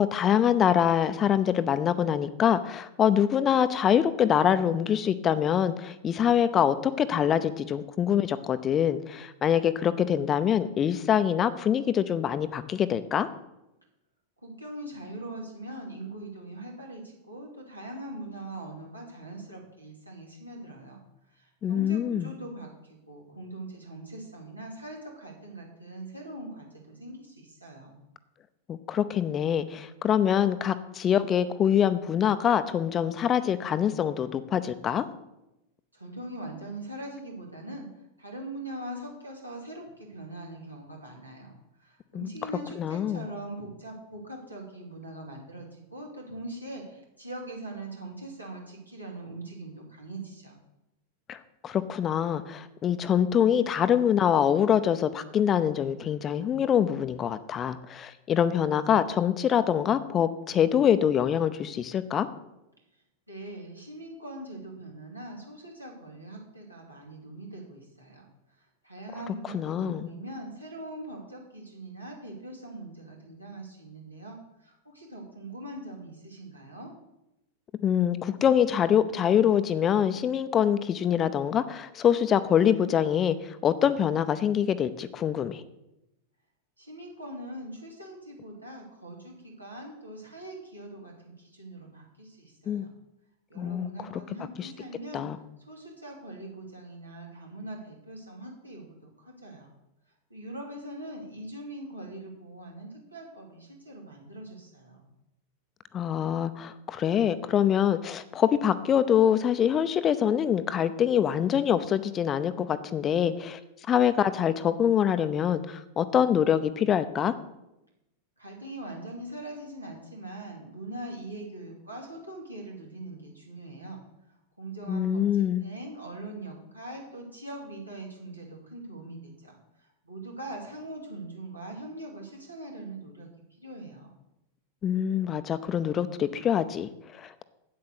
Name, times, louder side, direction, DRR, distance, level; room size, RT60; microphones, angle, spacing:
voice 1, 0.0-13.3 21.6-22.3 28.7-35.0 42.1-42.3 42.8-43.3 51.3-51.4 51.6-62.3 69.5-70.1 77.8-85.6 92.7-92.9 93.6-94.2 94.6-94.7 95.1-95.4 105.9-113.6 113.9-117.3 124.9-125.6 134.8-137.4, left 9 dB, 25° left, 13 dB, 0.6 m, -25 dB
voice 2, 14.4-21.0 21.3-28.0 35.9-37.9 38.2-50.6 63.3-68.3 68.8-76.9 86.8-92.9 93.5-95.3 95.6-99.7 100.3-105.1 118.4-124.0 124.6-133.3 133.6-134.1, right 1 dB, 85° right, -1 dB, 2.5 m, -42 dB
8.5 x 8.1 x 6.5 m, 0.91 s
figure-of-eight pair, 90°, 0 cm